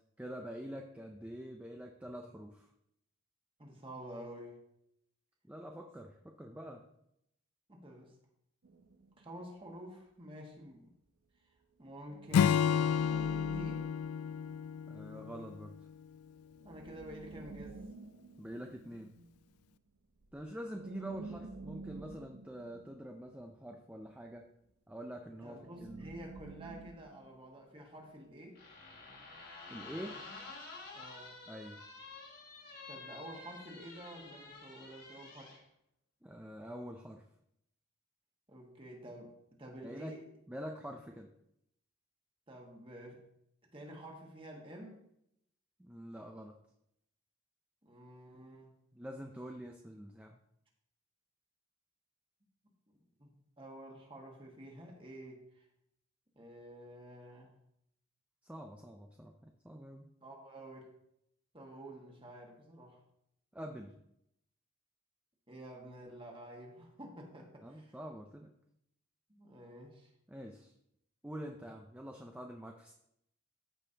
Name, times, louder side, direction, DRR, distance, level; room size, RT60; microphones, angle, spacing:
voice 1, 0.2-2.7 5.5-6.8 14.9-15.8 18.4-19.1 20.3-24.5 24.9-26.1 29.7-30.2 31.5-31.8 36.2-37.2 39.8-40.2 40.5-41.3 45.8-46.5 48.9-50.4 58.4-60.1 63.5-63.9 67.6-68.5 70.3-70.7 71.2-72.9, equal, 5° right, 2 dB, 0.4 m, -46 dB
voice 2, 3.6-4.6 7.7-8.1 9.2-10.9 11.8-13.8 16.6-17.8 25.4-28.6 30.9-31.3 32.9-35.5 38.5-39.3 39.6-40.2 42.5-43.2 43.7-45.0 47.8-48.7 53.2-55.6 56.3-57.5 60.2-60.9 61.5-63.0 65.5-68.0 69.3-70.1, right 1 dB, 25° right, 0 dB, 1.6 m, -50 dB
sound 1, 8.6-9.8 12.0-15.0 16.6-19.6 20.2-20.5 20.7-23.7 25.3-27.8 28.2-28.4, right 3 dB, 85° right, 0.8 m, -50 dB
Acoustic guitar / Strum, 12.3-15.8, left 8 dB, 85° left, 0.3 m, -31 dB
sound 2, 28.6-35.6, left 3 dB, 45° left, 1.5 m, -50 dB
14.0 x 5.2 x 2.8 m, 0.77 s
head